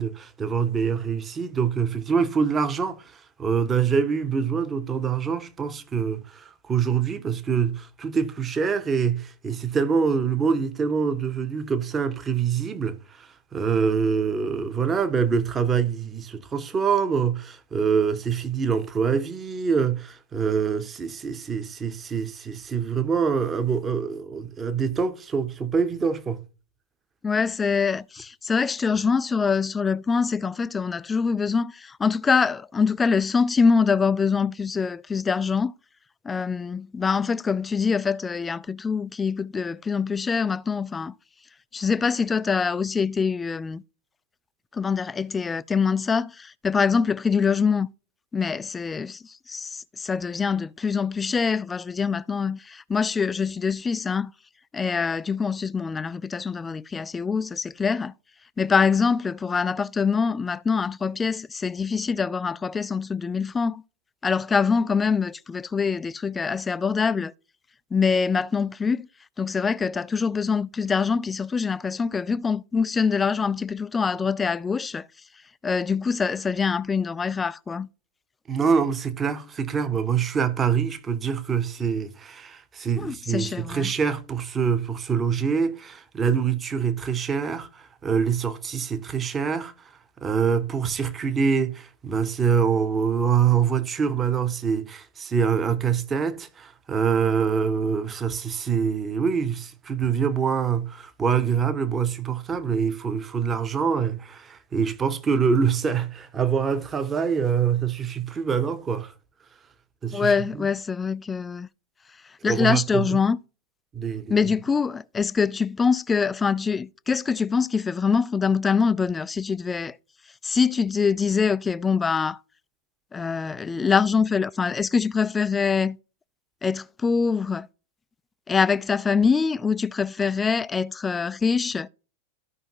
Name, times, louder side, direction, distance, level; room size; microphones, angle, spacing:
voice 1, 0.0-26.4 78.5-89.7 90.2-109.1 110.0-110.7 112.4-113.2 113.9-114.4, right 6 dB, 20° right, 0.9 m, -25 dB
voice 2, 27.2-35.7 36.2-41.1 41.7-43.8 44.7-47.9 48.3-54.3 54.7-58.1 58.6-63.8 64.2-67.3 67.9-69.1 69.4-75.1 75.6-77.9 83.0-83.9 110.1-111.7 112.4-113.4 114.3-120.0 120.4-122.4 123.1-126.0 126.6-127.7 128.5-131.9, left 5 dB, 15° left, 0.3 m, -24 dB
13.5 x 5.3 x 2.9 m
figure-of-eight pair, 90°, 0 cm